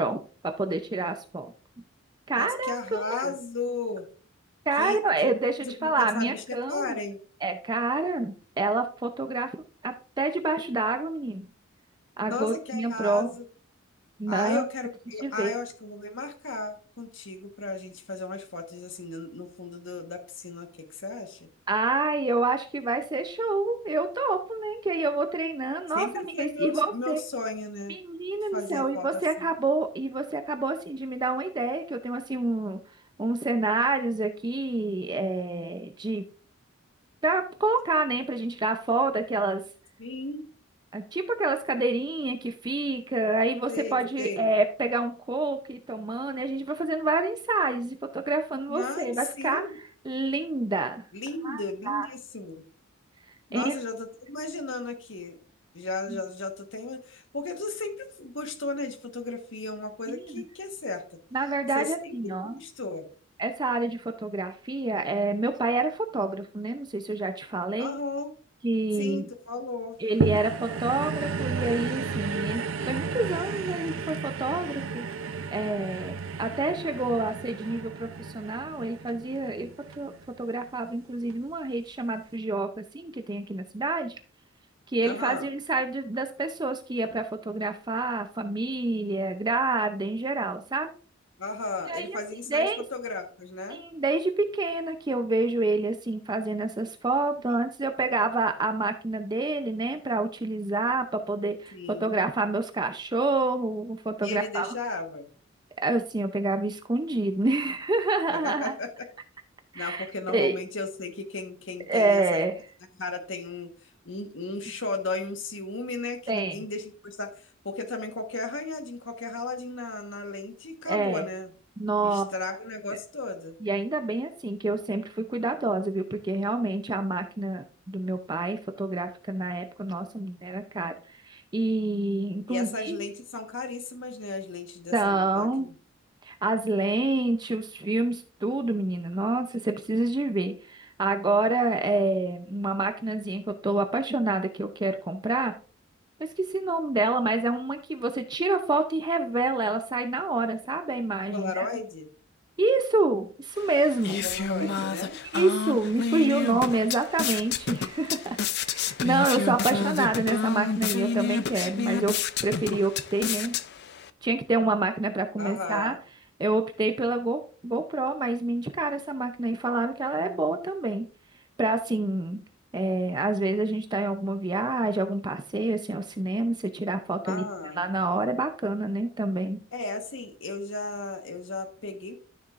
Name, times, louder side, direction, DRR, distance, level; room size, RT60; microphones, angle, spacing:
voice 1, 0.0-1.5 2.3-3.3 4.7-6.9 7.4-9.5 9.8-11.5 12.2-13.3 14.2-14.7 15.2-15.5 21.7-26.1 26.4-27.2 27.9-32.8 33.2-36.3 37.2-39.6 40.9-49.6 50.1-51.0 51.4-52.1 53.5-53.7 56.1-56.2 60.1-60.2 61.3-62.6 63.4-68.0 68.6-69.3 70.0-75.0 75.5-79.7 80.0-80.1 80.4-84.2 84.9-90.9 91.9-92.2 92.5-92.8 93.7-104.7 105.8-108.8 109.7-110.6 111.9-112.5 116.3-116.5 120.9-121.3 121.8-122.3 123.6-133.0 134.9-135.7 136.2-145.5 146.2-151.7 152.6-154.3 154.8-154.9 155.3-162.2 162.4-163.6 164.2-166.0 166.4-171.1 171.6-172.4 172.7-177.4 177.8-179.6, right 2 dB, 20° right, 7 dB, 0.5 m, -28 dB
voice 2, 2.3-4.1 4.8-5.3 5.6-7.2 12.2-13.4 14.3-21.5 25.9-28.0 28.5-29.5 40.0-40.5 43.7-44.5 48.7-49.8 51.1-52.7 53.5-55.4 55.7-61.2 61.7-63.1 67.8-68.3 69.0-70.0 85.0-85.5 91.4-93.8 97.5-97.6 101.7-102.2 104.2-105.3 108.3-109.1 109.7-112.4 113.0-121.5 122.0-123.5 132.5-135.7 151.3-152.1 154.2-155.2 165.4-166.0 177.2-177.8 179.7-182.2, left 3 dB, 70° left, 5 dB, 1.3 m, -35 dB
sound 1, 70.2-80.7 81.3-81.4, right 5 dB, 90° right, 0.5 m, -33 dB
sound 2, 153.6-164.1, left 6 dB, 55° left, 0.4 m, -30 dB
12.5 x 7.0 x 2.5 m, 0.40 s
head